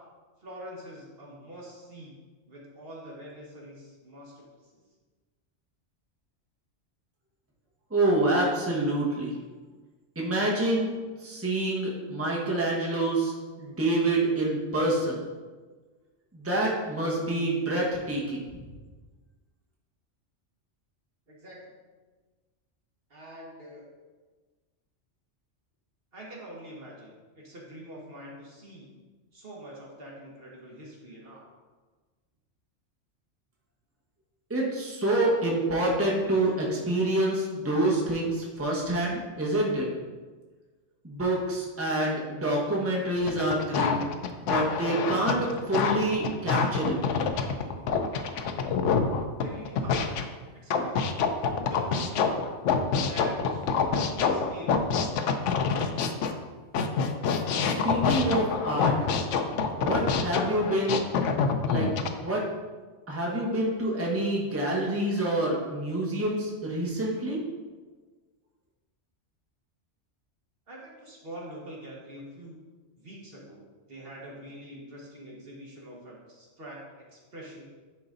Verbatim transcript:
Florence is a must-see with all the Renaissance masterpieces. Oh, absolutely. Imagine seeing Michelangelo's David in person. That must be breathtaking. Exactly. And uh, I can only imagine. It's a dream of mine to see so much of that incredible history and art. It's so important to experience those things firsthand, isn't it? Books and documentaries are great, but they can't fully capture it. They really can't. It's about the emotion, the narrative, the experience. Speaking of art, what have you been like? What have you been to any galleries or museums recently? I went to small local gallery a few weeks ago. They had a really interesting exhibition of abstract expression.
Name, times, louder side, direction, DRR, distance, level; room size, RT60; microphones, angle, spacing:
voice 1, 0.4-2.2 2.5-4.7 21.3-21.7 23.1-23.8 26.1-28.9 29.3-31.4 49.4-50.2 50.6-51.0 51.7-52.3 53.0-55.2 70.7-72.6 73.0-76.8 77.1-77.6, right 1 dB, 55° right, -3 dB, 1.6 m, -45 dB
voice 2, 7.9-9.3 10.1-10.9 11.2-13.3 13.6-15.2 16.3-18.5 34.5-39.9 41.0-43.9 44.4-47.0 57.6-59.1 59.8-61.0 61.7-61.9 62.2-62.5 63.1-67.4, right 1 dB, 10° right, -3 dB, 1.2 m, -27 dB
sound 1, 43.2-50.3 50.7-56.3 56.7-62.1, left 5 dB, 90° left, 1.0 m, -26 dB
10.5 x 3.9 x 3.9 m, 1.3 s
omnidirectional pair, 1.2 m